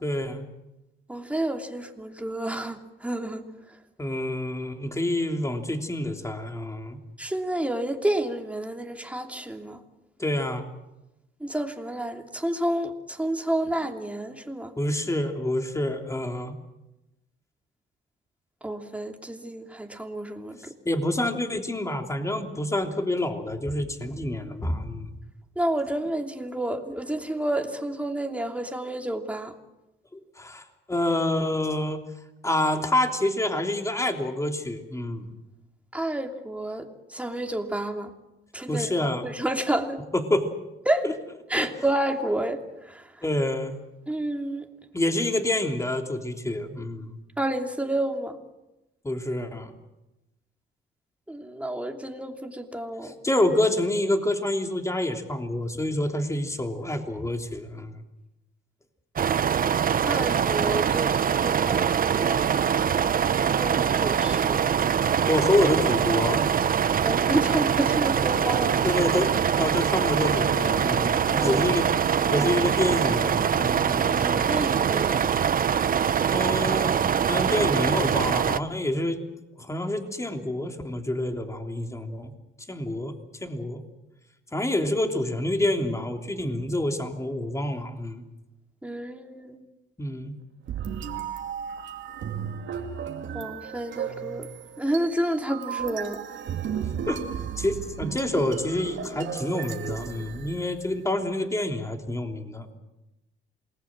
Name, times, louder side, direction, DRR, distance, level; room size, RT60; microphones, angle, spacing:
voice 1, 0.0-0.4 4.0-7.0 10.2-10.7 14.8-16.5 20.8-25.2 30.1-32.0 32.4-35.3 38.7-39.2 40.1-40.5 41.0-41.1 41.5-41.7 43.2-43.8 44.9-47.1 49.0-49.7 53.0-58.0 65.3-66.4 68.8-69.3 69.6-71.9 72.3-74.6 76.3-77.0 77.3-79.2 79.6-82.3 82.7-83.1 83.4-83.8 84.5-88.2 90.0-90.4 97.1-97.2 97.6-102.7, left 1 dB, 15° left, 4 dB, 3.2 m, -27 dB
voice 2, 1.1-3.4 7.2-9.8 11.4-14.7 18.6-20.7 25.6-29.5 35.9-38.1 38.5-40.0 40.9-41.1 41.5-43.1 44.1-44.7 47.4-48.4 51.3-53.1 60.0-62.6 63.6-64.7 67.0-68.9 69.1-69.2 71.3-71.6 72.4-72.5 74.2-75.3 88.8-89.6 93.3-94.5 94.8-96.2, right 1 dB, 5° right, 3 dB, 2.9 m, -30 dB
sound 1, 59.2-78.6, right 8 dB, 45° right, 0.9 m, -23 dB
sound 2, 90.7-101.0, right 8 dB, 70° right, 2.5 m, -34 dB
28.0 x 19.5 x 7.6 m, 0.97 s
cardioid pair, 90°, 20 cm